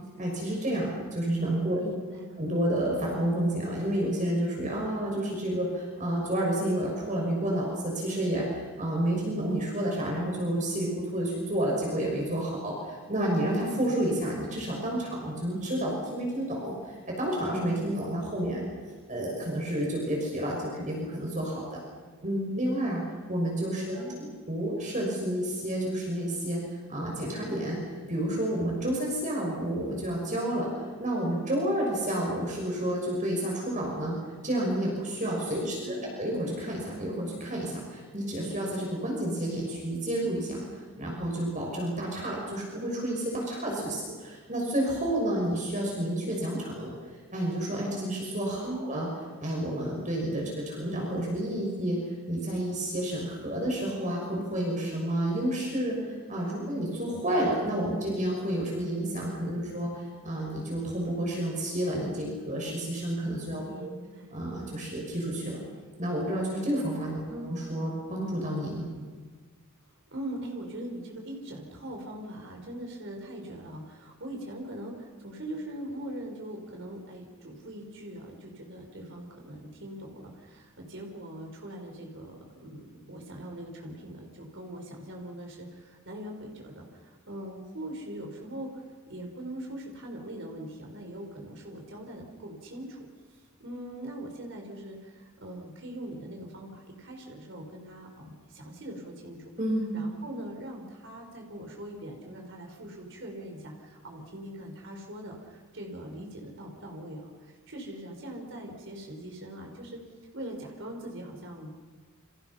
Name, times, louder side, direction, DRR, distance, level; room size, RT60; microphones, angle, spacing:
voice 1, 0.2-1.8 2.4-18.6 19.1-21.8 22.2-23.0 23.3-24.0 24.5-26.6 26.9-30.7 31.0-34.1 34.4-40.7 41.0-49.1 49.4-52.0 52.3-63.9 64.3-65.6 66.0-68.9 99.6-99.9, right 1 dB, 35° right, -2 dB, 6.6 m, -30 dB
voice 2, 1.7-2.4 23.8-24.4 35.6-36.2 48.6-48.9 63.5-64.3 67.3-67.5 70.1-93.0 93.3-99.5 99.9-110.0 110.3-111.8, right 1 dB, 60° right, 2 dB, 5.1 m, -41 dB
30.0 x 27.5 x 5.9 m, 1.5 s
head